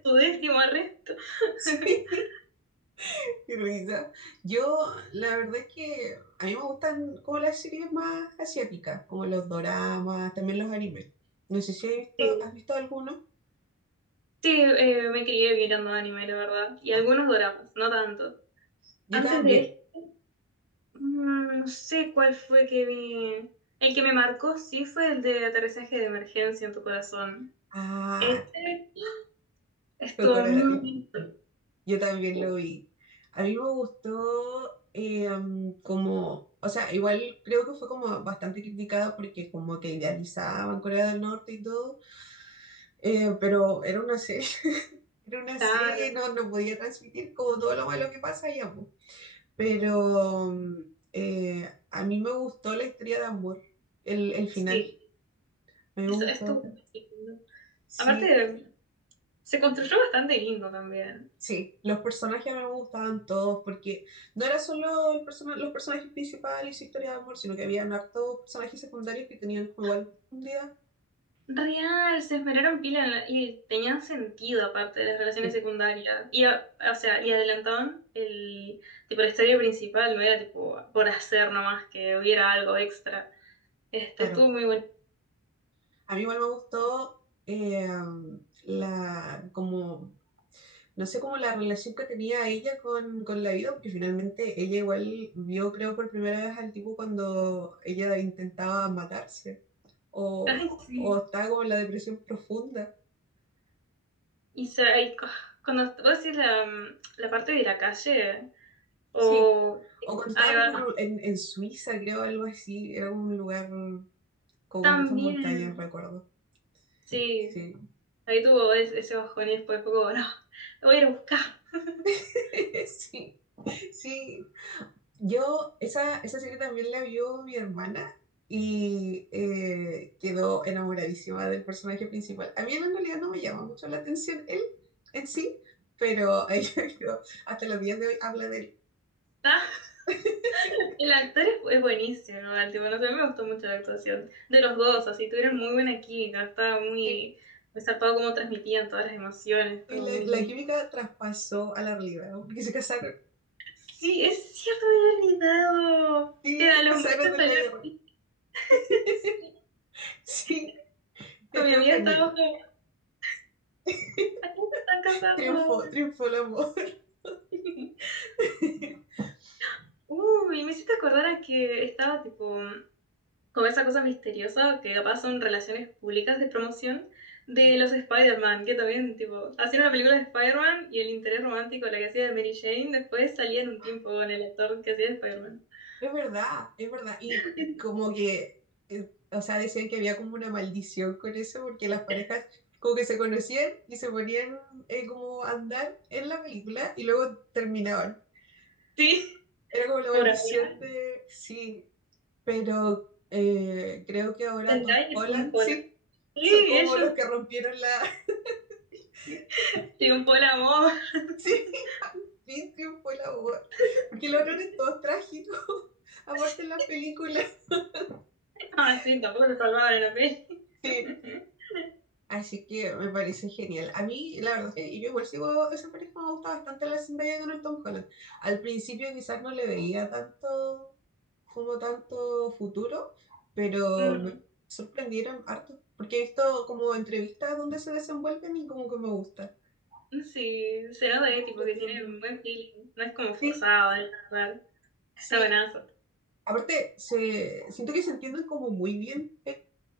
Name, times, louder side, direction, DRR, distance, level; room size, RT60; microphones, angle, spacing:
voice 1, 0.0-1.9 12.2-12.4 14.4-18.3 19.1-19.6 21.0-23.5 23.8-27.5 28.2-29.2 30.0-31.3 32.3-32.4 45.6-46.1 54.7-54.8 56.1-56.7 57.1-57.4 58.0-58.6 59.5-61.2 71.5-83.2 83.9-84.8 100.5-101.1 104.5-106.9 107.2-108.5 109.1-109.8 110.4-110.7 114.8-115.8 117.1-117.6 118.3-121.9 139.4-139.9 140.5-147.3 147.8-150.5 154.0-156.3 156.6-157.1 157.4-157.6 158.5-159.0 161.5-162.6 163.2-163.4 164.6-165.9 167.5-168.3 169.6-169.8 170.1-172.8 173.5-186.0 187.3-187.8 192.1-192.2 199.0-199.3 200.1-200.6 204.7-205.7 206.4-207.1 209.3-211.3 211.9-212.0 213.7-214.0 216.3-216.4 218.7-220.3 220.8-221.9 234.0-234.3 240.1-244.6 245.2-245.7, right 3 dB, 60° right, 4 dB, 1.2 m, -25 dB
voice 2, 1.6-2.3 3.0-11.0 11.5-13.2 16.9-17.0 18.8-19.6 27.7-28.4 30.2-30.8 31.9-34.7 34.9-36.4 36.6-44.9 45.3-50.8 51.1-53.6 54.1-54.8 56.0-56.6 57.9-58.3 61.4-70.1 70.3-70.7 75.4-75.5 84.2-84.4 86.1-87.1 87.5-88.4 88.6-90.1 90.5-99.6 100.1-100.6 101.0-102.9 109.2-109.4 110.1-114.0 114.7-116.2 117.5-117.7 122.0-123.3 123.6-124.9 125.2-128.1 128.5-134.7 135.1-135.5 136.0-138.7 140.1-140.8 147.1-147.2 149.9-153.1 156.4-157.8 159.1-159.3 159.9-160.7 161.2-162.2 163.9-164.3 164.7-164.8 165.1-166.9 167.2-167.3 168.0-169.6 183.8-183.9 186.0-187.4 187.8-188.5 188.9-189.1 189.3-192.4 192.8-198.1 198.5-198.7 199.7-201.8 202.5-203.0 203.3-205.8 206.5-208.5 209.1-209.7 211.4-214.0 214.2-215.8 216.1-218.2 218.8-219.1 220.8-221.1 222.3-230.9 231.5-233.1 233.6-234.3 234.7-235.6 236.0-239.5 239.9-240.0 241.1-242.1 243.4-243.6 245.2-245.5 246.5-249.5, right 2 dB, 25° right, 2 dB, 0.5 m, -31 dB
5.4 x 2.0 x 4.5 m, 0.36 s
head